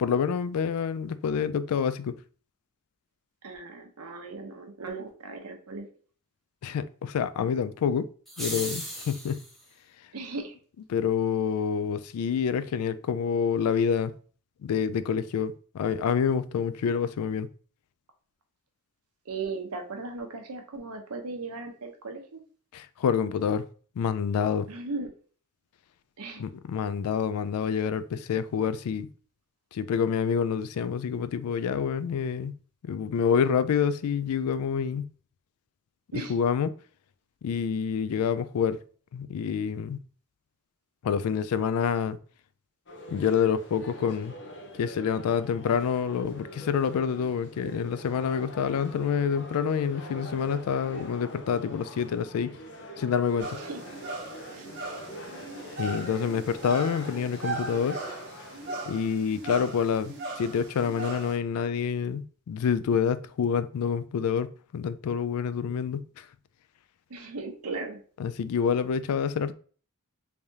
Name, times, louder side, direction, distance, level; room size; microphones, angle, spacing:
voice 1, 0.0-2.1 6.6-8.0 8.4-9.4 10.9-14.1 14.6-17.5 22.7-23.6 24.0-24.7 26.4-29.1 29.7-32.6 32.8-35.1 36.1-36.7 37.4-38.8 39.1-40.0 41.0-42.2 43.1-44.3 44.8-52.5 53.0-53.6 55.8-58.0 58.9-66.2 68.2-69.5, left 7 dB, 80° left, 0.3 m, -27 dB
voice 2, 3.4-5.9 10.1-10.5 19.3-22.4 24.7-25.1 26.2-26.4 36.1-36.4 53.6-53.8 54.5-54.7 67.1-68.0, right 3 dB, 85° right, 0.8 m, -37 dB
sound 1, 8.3-9.6, equal, ahead, 0.7 m, -36 dB
sound 2, 42.9-58.9, equal, 55° left, 0.7 m, -44 dB
sound 3, 53.4-61.4, right 3 dB, 50° right, 0.7 m, -38 dB
3.5 x 3.3 x 2.7 m
head